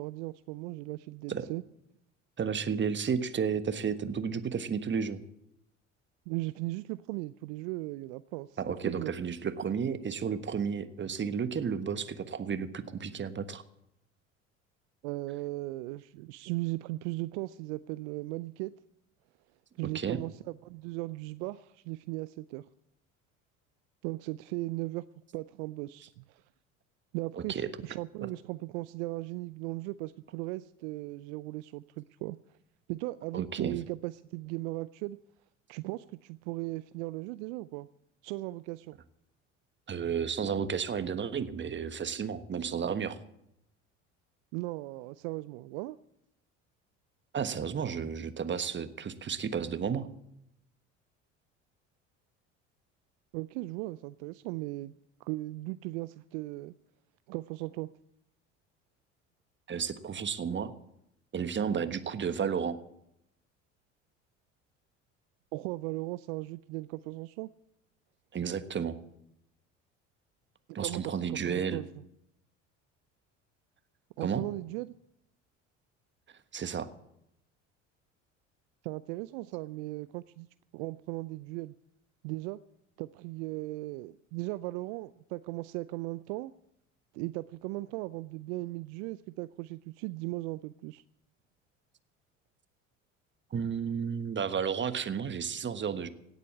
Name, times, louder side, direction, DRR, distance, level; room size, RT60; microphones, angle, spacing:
voice 1, 0.0-1.6 6.3-9.1 15.0-18.7 19.8-20.3 20.6-22.7 24.0-25.0 25.3-26.4 27.1-32.4 32.9-35.2 35.7-37.9 38.2-39.0 44.5-46.0 53.3-54.9 55.2-56.7 57.3-57.9 65.5-67.5 70.7-72.0 74.2-74.9 78.8-80.5 80.7-81.7 82.2-82.6 83.0-86.5 87.1-91.0, right 20 dB, 65° right, 16 dB, 0.6 m, -37 dB
voice 2, 2.4-5.2 8.6-13.6 19.9-20.2 27.5-27.7 33.3-33.8 39.9-43.2 47.3-50.1 59.7-60.7 61.3-62.8 68.3-69.0 70.7-71.8 74.2-74.4 76.5-76.9 93.5-96.1, right 7 dB, 30° right, 11 dB, 1.4 m, -32 dB
17.0 x 8.3 x 8.4 m, 0.79 s
hypercardioid pair, 65°, 37 cm